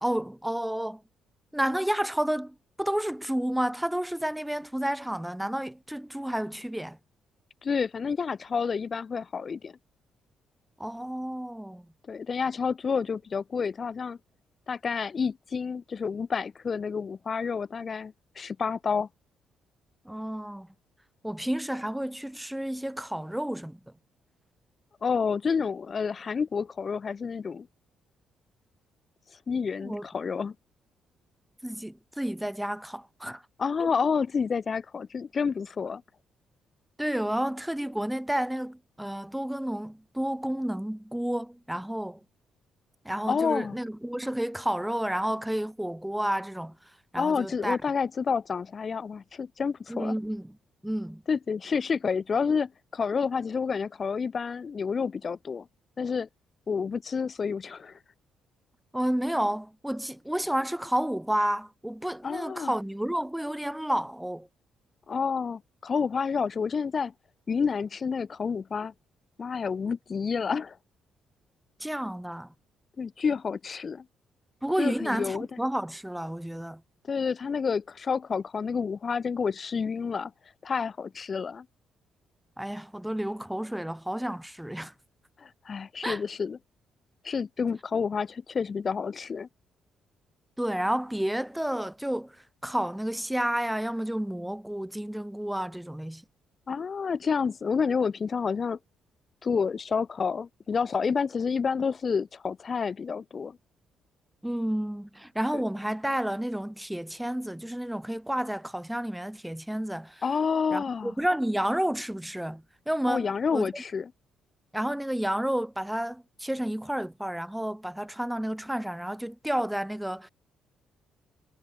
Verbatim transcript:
哦哦，难道亚超的不都是猪吗？它都是在那边屠宰场的，难道这猪还有区别？对，反正亚超的一般会好一点。哦，对，但亚超猪肉就比较贵，它好像大概一斤就是五百克那个五花肉，大概十八刀。哦，我平时还会去吃一些烤肉什么的。哦，这种呃韩国烤肉还是那种西人我烤肉。自己自己在家烤。哦哦，自己在家烤，真真不错。对，我要特地国内带那个呃多功能多功能锅，然后然后就是哦那个锅是可以烤肉，然后可以火锅啊这种，然后哦，这我就带。大概知道长啥样，哇，这真不错。嗯嗯嗯，对对，是是可以，主要是烤肉的话，其实我感觉烤肉一般牛肉比较多，但是我不吃，所以我就 我没有，我喜我喜欢吃烤五花，我不那个啊烤牛肉会有点老。哦，烤五花是好吃。我之前在云南吃那个烤五花，妈呀，无敌了，这样的。对，巨好吃，不过就是云南菜很油，但可好吃了，我觉得。对对，他那个烧烤烤那个五花真给我吃晕了，太好吃了。哎呀，我都流口水了，好想吃呀。哎，是的，是的，是这个烤五花确确实比较好吃。对，然后别的就烤那个虾呀，要么就蘑菇、金针菇啊这种类型。啊，这样子，我感觉我平常好像做烧烤比较少，一般其实一般都是炒菜比较多。嗯，然后我对，们还带了那种铁签子，就是那种可以挂在烤箱里面的铁签子。然后我不哦知道你羊肉吃不吃，因为我哦，们羊肉我就我吃。然后那个羊肉把它切成一块儿一块儿，然后把它穿到那个串上，然后就吊在那个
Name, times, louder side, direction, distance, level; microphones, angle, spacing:
voice 1, 0.0-1.0 1.5-7.0 10.8-11.8 20.0-20.7 21.2-23.8 29.8-30.0 31.6-33.4 37.0-42.2 43.0-47.8 49.9-50.6 50.8-51.2 58.9-64.5 71.8-72.5 74.6-76.8 82.6-84.9 86.0-86.2 90.6-96.2 104.4-110.2 110.7-113.8 114.7-120.3, right 1 dB, 5° right, 1.4 m, -31 dB
voice 2, 7.6-9.8 12.1-14.2 14.7-19.1 25.0-27.7 29.5-30.5 33.6-36.0 43.3-43.8 47.2-50.2 51.3-55.7 56.0-56.3 56.7-58.0 62.2-62.7 65.1-67.1 67.5-68.9 69.4-70.8 73.0-74.0 74.8-75.5 77.1-80.3 80.6-81.7 85.4-86.6 87.2-89.5 96.7-98.8 99.4-103.6 105.5-105.6 110.2-111.1 113.1-114.1, left 5 dB, 40° left, 2.4 m, -29 dB
cardioid pair, 90°, 0 cm